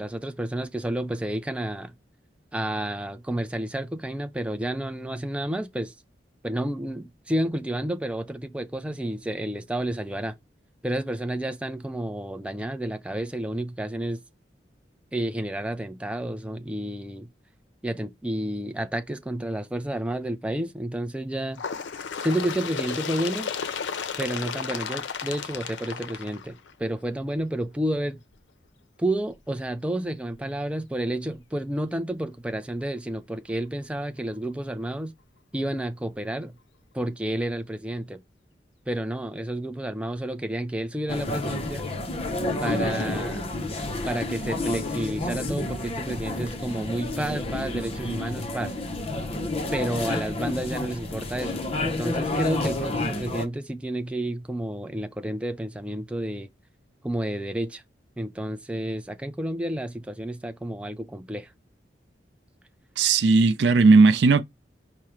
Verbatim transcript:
las otras personas que solo pues se dedican a, a comercializar cocaína, pero ya no, no hacen nada más, pues, pues no mm, sigan cultivando, pero otro tipo de cosas y se- el Estado les ayudará. Pero esas personas ya están como dañadas de la cabeza y lo único que hacen es eh, generar atentados, ¿no? y, y, aten- y ataques contra las Fuerzas Armadas del país. Entonces ya siento que este presidente fue bueno, pero no tan bueno. Yo de hecho voté por este presidente, pero fue tan bueno, pero pudo haber pudo, o sea, todo se quedó en palabras por el hecho, pues no tanto por cooperación de él, sino porque él pensaba que los grupos armados iban a cooperar porque él era el presidente. Pero no, esos grupos armados solo querían que él subiera a la presidencia para, para que se flexibilizara todo, porque este presidente es como muy paz, paz, derechos humanos, paz. Pero a las bandas ya no les importa eso. Entonces creo que el próximo presidente sí tiene que ir como en la corriente de pensamiento de como de derecha. Entonces, acá en Colombia la situación está como algo compleja. Sí, claro, y me imagino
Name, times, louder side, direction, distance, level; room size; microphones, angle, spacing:
voice 1, 0.0-1.9 2.5-5.9 6.4-10.3 10.8-14.2 15.1-17.3 17.8-21.6 22.2-23.5 24.2-28.2 29.0-35.1 35.5-36.6 36.9-38.2 38.9-41.8 42.6-43.4 44.0-48.7 49.7-56.5 57.0-57.8 58.2-61.5, right 1 dB, 5° right, 0.3 m, -30 dB
Bird, 21.6-27.0 27.9-28.0 28.4-28.5 29.3-29.4 30.3-30.4 31.3-31.4, left 6 dB, 85° left, 0.5 m, -33 dB
sound 1, 41.1-53.5, left 2 dB, 35° left, 0.6 m, -30 dB
voice 2, 63.0-64.4, right 4 dB, 70° right, 0.4 m, -16 dB
4.8 x 2.1 x 4.3 m
head